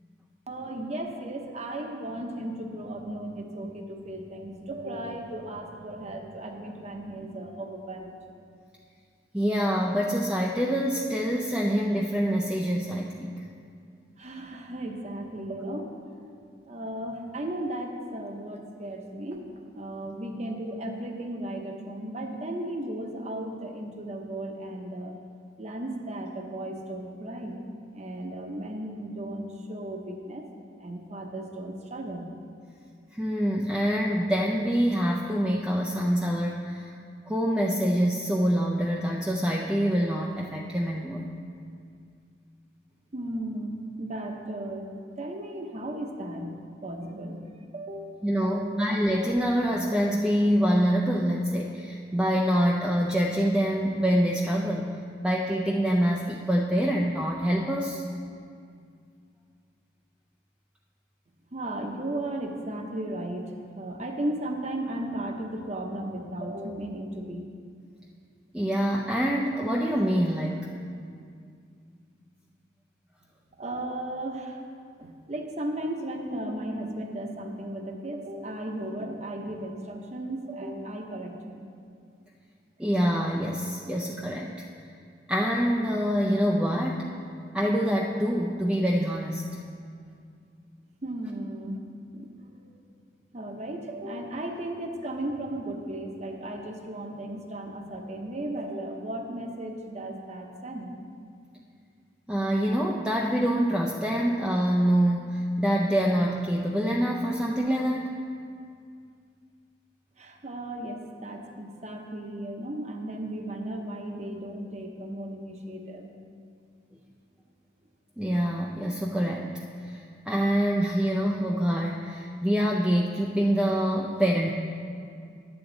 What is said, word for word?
Uh, yes, yes, I want him to grow up knowing it's okay to feel things, to cry, to ask for help, to admit when he is uh, overwhelmed. Yeah, but society will still send him different messages, I think. Exactly, you know. Uh, I know that's uh, what scares me. Uh, we can do everything right at home, but then he goes out into the world and uh, learns that uh, boys don't cry, and uh, men don't show weakness, and fathers don't struggle. Hmm, and then we have to make our sons our home messages so louder that society will not affect him anymore. Hmm. But uh, tell me, how is that possible? You know, by letting our husbands be vulnerable, let's say, by not uh, judging them when they struggle, by treating them as equal parent, not helpers. Ha, you are exactly right. Uh, I think sometimes I'm part of the problem without meaning to be. Yeah, and what do you mean? Like, Uh, like sometimes when uh, my husband does something with the kids, I hover, I give instructions, and I correct him. yeah, yes, yes, correct. And uh, you know what? I do that too, to be very honest. Hmm. All right. And I think it's coming from a good place. Like I just want things done a certain way, but uh, what message does that send? Uh, you know, that we don't trust them, uh, no, that they are not capable enough or something like that. Uh, yes, that's exactly, you know, and then we wonder why they don't take a more initiative. Yeah, you're so correct. And you know, oh God, we are gatekeeping the parent.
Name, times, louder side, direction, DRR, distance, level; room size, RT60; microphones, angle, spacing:
voice 1, 0.5-8.2 14.2-16.0 16.7-19.5 19.7-25.1 25.6-27.6 27.9-30.5 30.8-32.3 43.1-44.9 45.2-46.6 46.8-47.4 47.7-48.8 61.5-67.5 73.6-74.6 75.0-81.7 91.0-91.8 92.1-92.6 93.3-100.9 110.2-116.1, right 1 dB, 40° right, 3 dB, 0.8 m, -35 dB
voice 2, 9.3-13.4 33.1-36.9 37.3-41.3 48.2-54.9 55.2-58.0 68.5-70.7 82.8-84.7 85.3-87.1 87.5-89.4 102.3-108.2 118.2-124.5, equal, 5° right, -2 dB, 0.5 m, -25 dB
10.5 x 7.9 x 3.9 m, 2.3 s
head